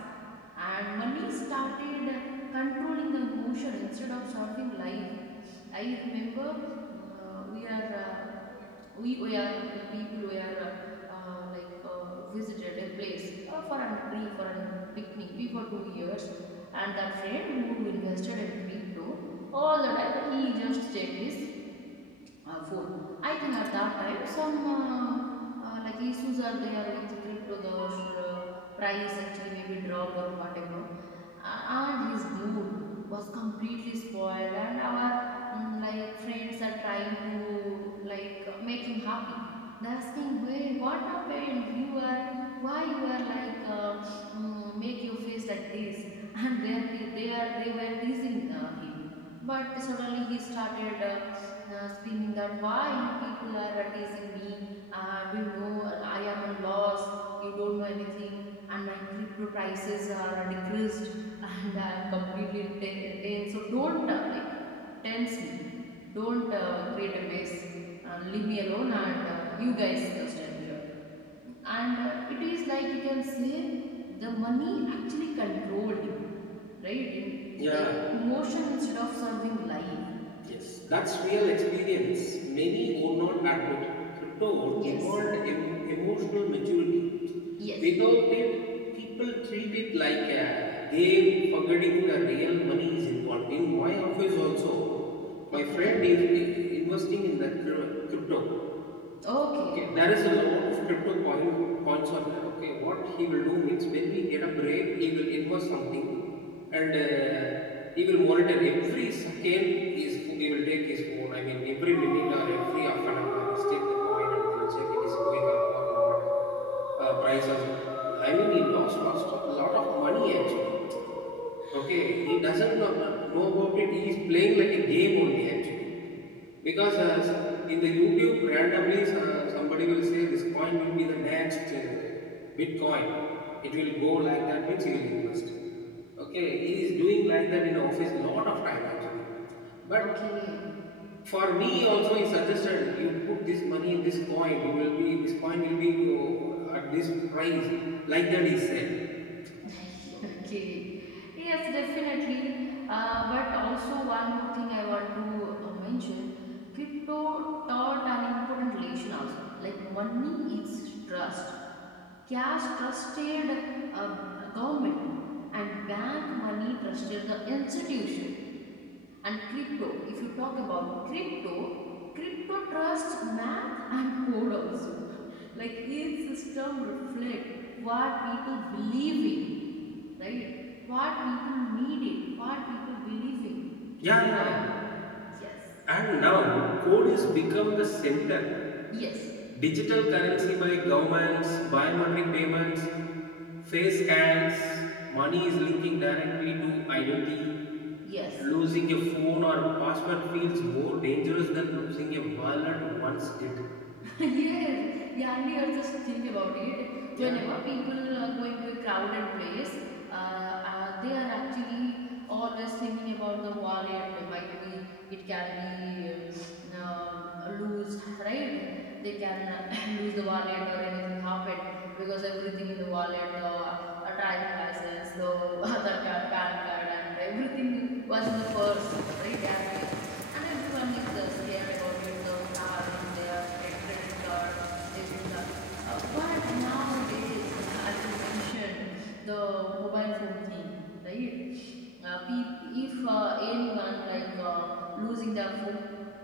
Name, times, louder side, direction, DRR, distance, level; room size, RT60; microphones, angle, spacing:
voice 1, 0.5-5.1 5.4-6.6 6.9-8.4 8.9-10.8 11.1-16.3 16.7-19.2 19.5-21.4 22.4-22.9 23.2-25.3 25.6-28.4 28.8-32.8 33.1-39.4 39.8-49.0 49.4-54.6 54.9-57.1 57.4-64.4 65.0-65.6 66.1-67.5 67.8-70.9 71.4-76.2 76.8-77.4 77.7-80.0 84.8-85.0 87.6-87.8 95.5-96.0 99.2-99.9 140.2-140.7 149.6-161.4 162.3-165.1 165.5-168.3 169.2-171.7 172.1-177.4 177.8-179.5 180.2-180.5 180.9-183.6 184.3-184.8 185.4-185.6 188.9-189.2 198.0-198.4 204.0-221.6 221.9-234.6 234.9-235.5 235.8-240.8 241.0-245.7, equal, 30° right, -6 dB, 3.8 m, -33 dB
voice 2, 27.4-28.5 31.7-31.8 77.6-78.0 80.5-83.9 84.2-87.1 87.8-88.6 88.9-95.0 95.5-98.5 99.8-106.1 106.7-107.6 108.0-116.2 117.0-117.7 118.1-120.8 121.7-125.9 126.6-127.4 127.7-132.2 132.5-133.1 133.6-135.3 136.2-139.2 139.8-140.1 141.3-147.7 148.1-148.9 149.6-150.5 184.0-184.6 185.9-188.5 189.5-192.9 193.7-194.8 195.1-197.6 198.4-203.5 207.1-207.4, equal, 45° left, -5 dB, 3.8 m, -27 dB
sound 1, 111.9-122.4, left 2 dB, 5° left, 0.8 m, -31 dB
sound 2, 228.2-238.5, right 3 dB, 45° right, 1.2 m, -38 dB
25.0 x 13.0 x 8.0 m, 2.9 s
head